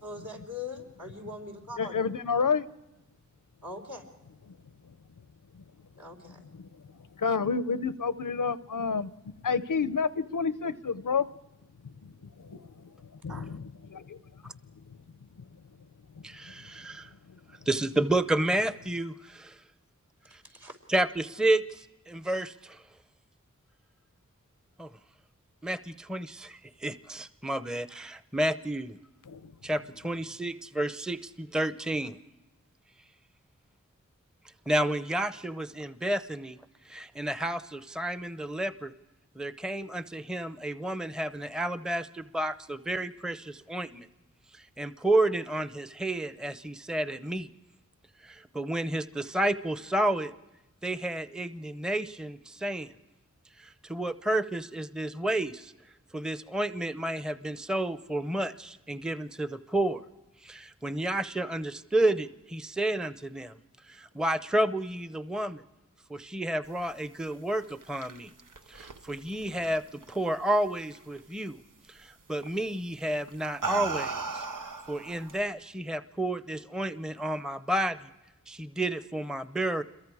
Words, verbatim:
So is that good? Or you want me to call yeah, you? Everything all right? Okay. Okay. Con, we, we just opened it up. Um, hey, Keys, Matthew twenty-six is, bro. This is the book of Matthew, chapter six, and verse. Hold on. Matthew twenty-six. My bad. Matthew, chapter twenty-six, verse six through thirteen. Now, when Yahshua was in Bethany, in the house of Simon the leper, there came unto him a woman having an alabaster box of very precious ointment, and poured it on his head as he sat at meat. But when his disciples saw it, they had indignation, saying, To what purpose is this waste? For this ointment might have been sold for much and given to the poor. When Yahshua understood it, he said unto them, Why trouble ye the woman? For she hath wrought a good work upon me. For ye have the poor always with you, but me ye have not always. For in that she hath poured this ointment on my body, she did it for my burial.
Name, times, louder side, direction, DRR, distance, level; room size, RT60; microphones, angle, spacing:
voice 1, 0.0-1.9 3.6-4.1 6.0-6.5 20.4-20.8, left 3 dB, 75° right, 0 dB, 4.5 m, -41 dB
voice 2, 1.8-2.6 7.2-9.1 9.4-11.3 13.2-13.6 13.9-14.0 29.3-29.4, left 5 dB, 85° left, 14 dB, 0.7 m, -28 dB
voice 3, 16.2-17.1 17.7-19.6 20.3-20.4 20.9-22.8 24.8-24.9 25.6-29.0 29.6-32.2 34.7-36.6 36.8-38.9 39.4-44.1 44.5-47.5 48.2-50.3 50.8-52.9 53.6-55.7 56.1-60.0 60.4-65.6 66.1-68.3 68.7-71.6 71.9-74.5 74.9-78.1 78.5-79.8, right 1 dB, ahead, 12 dB, 0.7 m, -31 dB
whiskey on the rocks, 67.5-70.4 70.8-71.2 72.4-72.6 73.3-75.4, right 3 dB, 90° right, 0.9 m, -37 dB
27.5 x 22.5 x 4.8 m, 0.99 s
wide cardioid pair, 45°, 31 cm